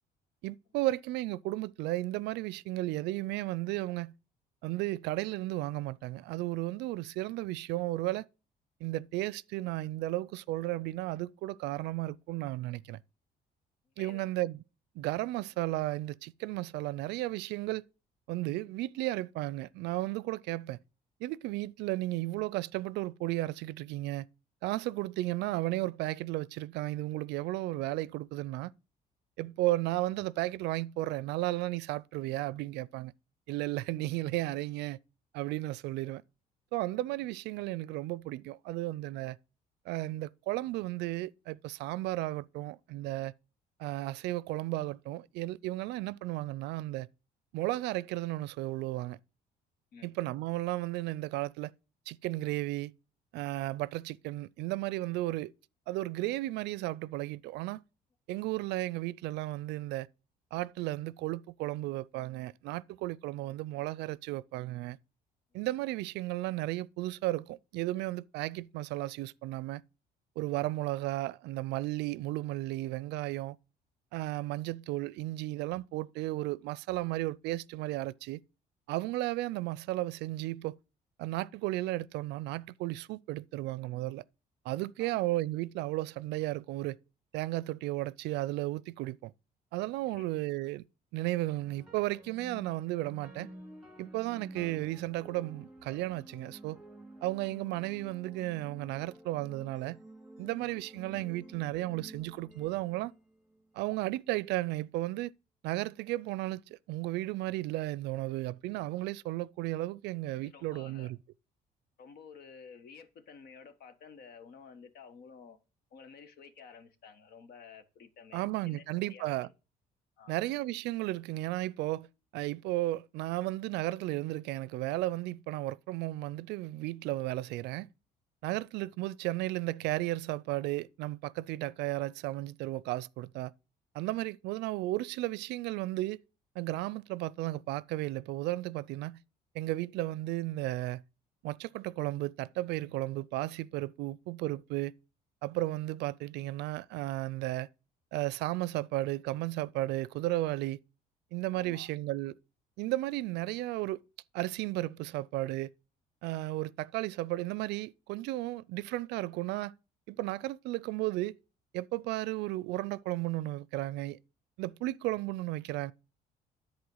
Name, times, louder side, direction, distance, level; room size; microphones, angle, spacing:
voice 1, 0.4-4.1 4.6-8.2 8.8-13.0 14.0-14.6 15.0-17.8 18.3-20.8 21.2-24.3 24.6-28.7 29.4-33.1 33.5-35.0 35.3-36.2 36.7-39.4 39.9-43.3 43.8-47.1 47.5-49.2 50.0-51.7 52.1-52.9 53.3-55.5 55.9-57.8 58.3-60.1 60.5-65.0 65.5-69.8 70.4-73.6 74.1-78.4 78.9-80.8 81.2-84.2 84.6-87.0 87.3-89.3 89.7-90.8 91.1-93.5 94.0-96.8 97.2-100.0 100.4-103.1 103.7-105.3 105.6-111.2 118.3-119.5 120.3-122.1 122.3-127.9 128.4-133.5 133.9-136.2 136.6-139.2 139.5-141.0 141.4-144.9 145.4-147.7 148.1-150.8 151.3-152.3 152.8-154.0 154.3-155.7 156.2-159.7 160.1-161.4 161.7-164.2 164.6-165.9, right 18 dB, 85° right, 0.4 m, -34 dB
voice 2, 14.0-14.3 49.9-50.1 85.0-85.2 90.0-90.3 110.4-111.1 112.0-115.6 115.9-118.8 119.1-119.4 120.2-120.4 151.5-151.9, left 6 dB, 65° left, 1.3 m, -52 dB
sound 1, 91.5-103.8, right 1 dB, 5° right, 1.9 m, -52 dB
10.5 x 4.3 x 7.8 m
cardioid pair, 110°, 17 cm